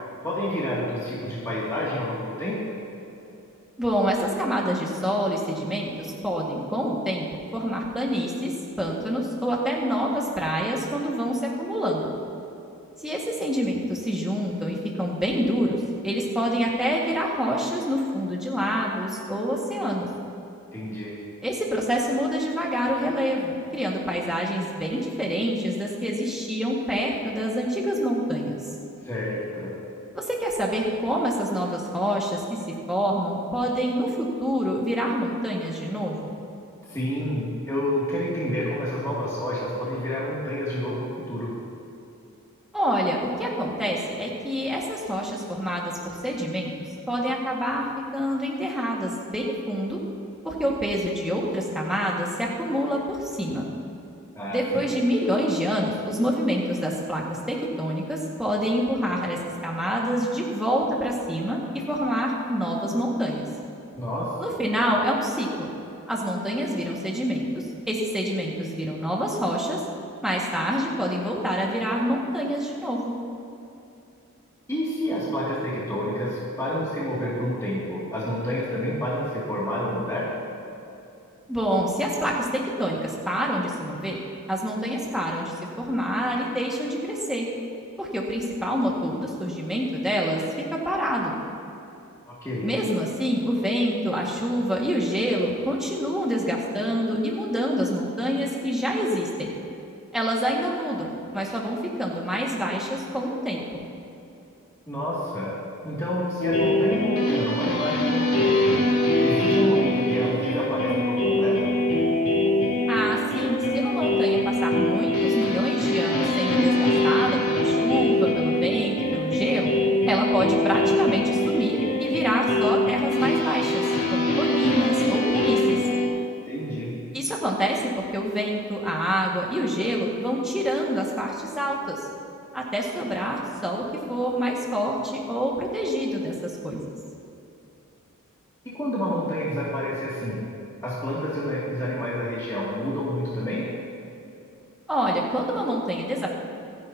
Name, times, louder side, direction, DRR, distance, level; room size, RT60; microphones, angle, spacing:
voice 1, 0.2-2.6 20.7-21.2 29.0-29.7 36.9-41.5 54.3-55.0 63.9-64.3 74.7-80.3 92.3-92.7 104.9-105.5 105.8-108.7 109.2-111.7 126.4-126.9 138.7-140.4 140.8-143.7, left 1 dB, 15° left, -8 dB, 2.4 m, -29 dB
voice 2, 3.8-7.3 7.5-8.5 8.8-12.1 13.0-15.8 16.0-20.1 21.4-28.6 30.1-32.4 32.9-36.3 42.7-46.7 47.1-50.0 50.4-53.6 54.5-59.4 59.6-61.6 61.9-63.4 64.4-65.7 66.1-69.8 70.2-73.2 81.5-84.2 84.5-87.5 88.0-90.4 90.7-91.3 92.6-99.5 100.1-103.8 112.9-119.8 120.1-123.9 124.1-125.8 127.1-132.0 132.5-136.8 144.9-146.3, equal, ahead, -4 dB, 1.8 m, -26 dB
sound 1, 106.4-126.1, left 1 dB, 70° left, 3.1 m, -23 dB
27.5 x 10.5 x 2.9 m, 2.7 s
head